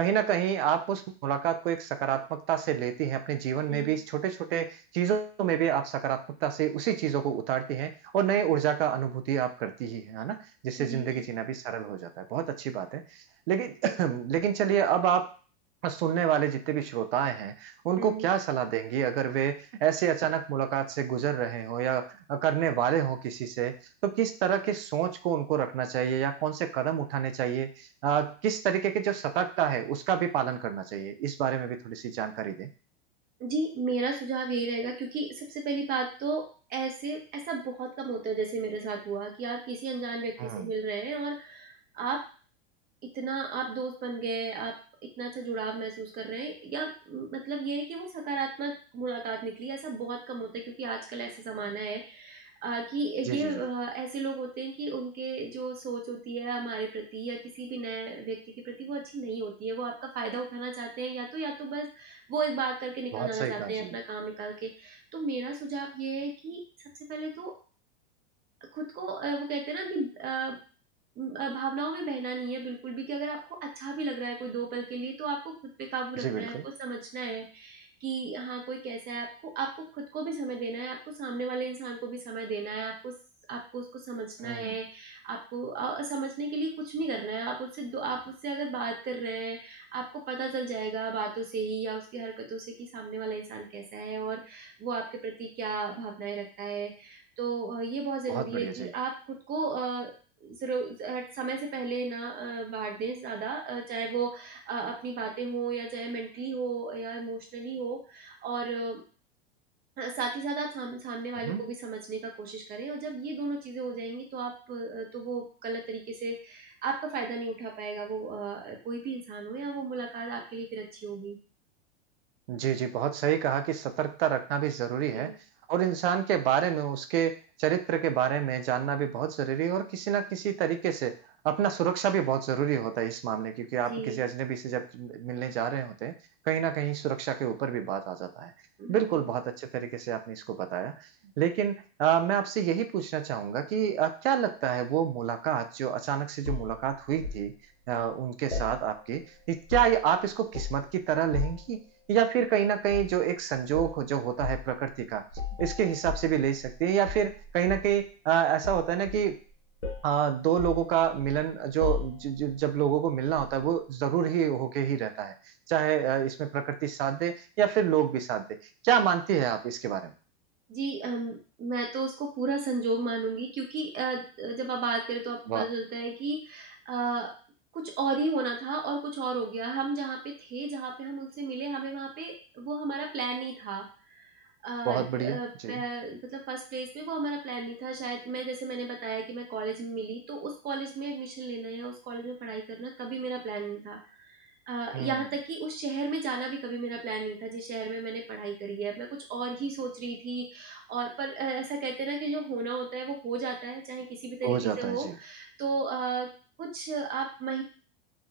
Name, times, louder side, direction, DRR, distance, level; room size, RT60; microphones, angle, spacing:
voice 1, 0.0-15.3 15.8-23.8 24.0-32.7 40.4-40.7 53.3-53.5 63.1-63.9 76.2-76.6 84.4-84.8 98.3-98.9 111.4-111.6 122.5-125.3 125.7-131.2 131.4-136.2 136.5-138.5 138.9-141.1 141.4-147.5 147.9-151.8 152.1-155.2 155.6-159.4 160.0-165.3 165.7-168.4 168.8-170.1 175.5-175.7 184.9-185.4 185.6-185.8 194.9-195.2 204.4-205.2, right 10 dB, 65° right, 8 dB, 0.4 m, -28 dB
voice 2, 18.0-18.3 33.4-42.3 43.0-44.8 45.0-67.5 68.7-70.6 71.2-83.1 83.5-100.1 100.4-109.0 110.0-121.4 125.1-125.3 133.9-134.2 138.8-139.3 170.7-177.3 177.7-184.3 184.6-194.4 194.7-206.3 206.6-207.6, right 4 dB, 30° right, 1 dB, 0.8 m, -34 dB
sound 1, 146.4-147.5 148.5-149.2 149.5-150.1 150.5-150.9 151.3-151.7 152.9-153.2 153.7-154.0 154.4-154.7 155.3-156.8 157.1-158.0 158.6-159.5 159.8-160.1 160.6-161.4 161.8-162.4 163.4-163.5, left 6 dB, 90° left, 0.8 m, -35 dB
2.9 x 2.3 x 2.5 m, 0.37 s
hypercardioid pair, 100°, 31 cm